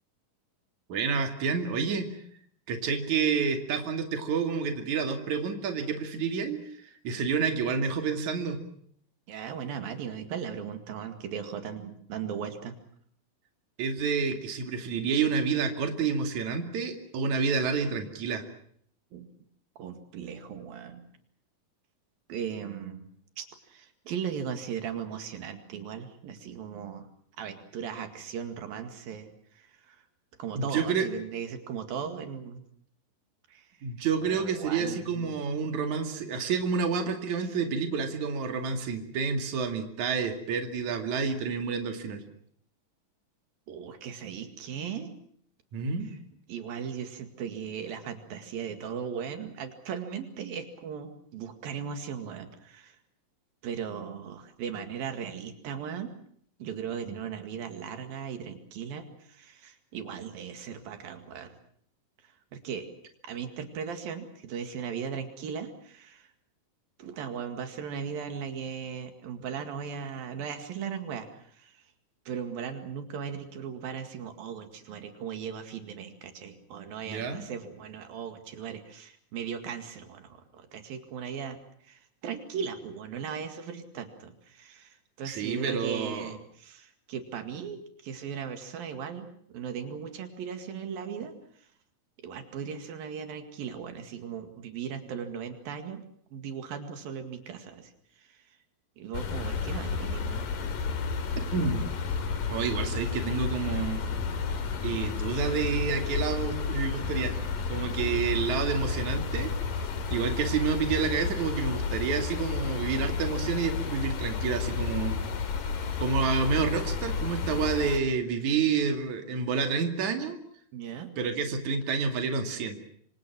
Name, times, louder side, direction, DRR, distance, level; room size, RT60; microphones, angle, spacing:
voice 1, 0.9-2.1 2.7-8.6 13.8-18.4 30.6-31.1 33.8-42.2 45.7-46.1 57.1-57.2 77.1-77.4 85.3-86.3 101.5-101.9 102.5-104.0 104.8-107.4 107.7-109.5 110.1-115.1 116.0-120.4 121.2-122.8, right 5 dB, 60° right, 6 dB, 3.6 m, -29 dB
voice 2, 9.3-12.8 19.1-19.3 19.8-21.1 22.3-23.1 23.4-27.1 27.4-30.0 30.4-32.6 33.5-33.9 34.3-35.3 37.4-37.6 43.7-45.2 46.5-53.0 53.6-56.2 56.6-61.6 62.2-62.9 63.2-66.3 67.0-71.8 72.3-91.3 92.2-96.0 96.3-98.4 99.0-100.5 120.7-121.2, right 7 dB, 85° right, 7 dB, 3.9 m, -38 dB
sound 1, 99.1-118.0, left 5 dB, 70° left, 4.0 m, -31 dB
26.5 x 26.5 x 6.1 m, 0.63 s
omnidirectional pair, 4.0 m